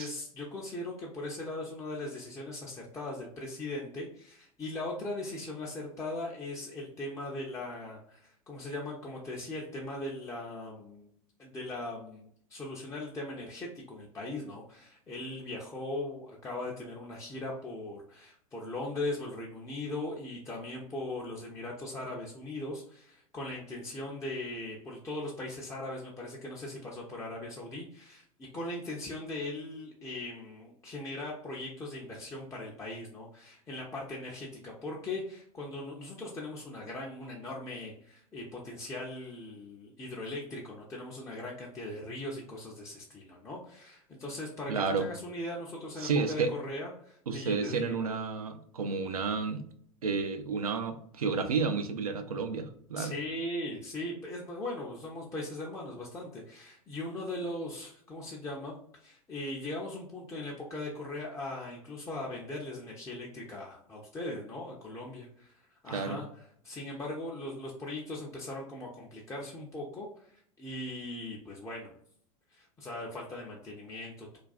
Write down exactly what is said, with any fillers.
Yo considero que por ese lado es una de las decisiones acertadas del presidente. Y la otra decisión acertada es el tema de la, ¿cómo se llama? Como te decía, el tema de la, de la, solucionar el tema energético en el país, ¿no? Él viajó, acaba de tener una gira por, por Londres o el Reino Unido y también por los Emiratos Árabes Unidos, con la intención de, por todos los países árabes, me parece que no sé si pasó por Arabia Saudí, y con la intención de él eh, generar proyectos de inversión para el país, ¿no? En la parte energética, porque cuando nosotros tenemos una gran, una enorme eh, potencial hidroeléctrico, ¿no? Tenemos una gran cantidad de ríos y cosas de ese estilo, ¿no? Entonces, para que tú te hagas Claro. una idea, nosotros en el Sí, es Monte de que Correa, dime, ustedes tienen dime. una, como una, eh, una geografía muy similar a Colombia, claro. Sí, sí, es muy bueno, somos países hermanos bastante. Y uno de los, ¿cómo se llama? Eh, llegamos a un punto en la época de Correa a incluso a venderles energía eléctrica a ustedes, ¿no? A Colombia. Ajá. Claro. Sin embargo, los, los proyectos empezaron como a complicarse un poco y pues bueno, o sea, falta de mantenimiento,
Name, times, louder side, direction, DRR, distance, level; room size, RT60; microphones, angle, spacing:
voice 1, 0.0-11.1 11.4-48.1 53.0-58.8 59.0-66.3 66.6-71.9 72.5-74.4, left 2 dB, 15° left, -3 dB, 0.5 m, -39 dB
voice 2, 44.7-45.1 46.0-46.5 47.3-49.6 50.0-53.1 65.9-66.2, right 4 dB, 80° right, 7 dB, 0.4 m, -31 dB
2.4 x 2.2 x 2.4 m, 0.65 s
figure-of-eight pair, 85°, 18 cm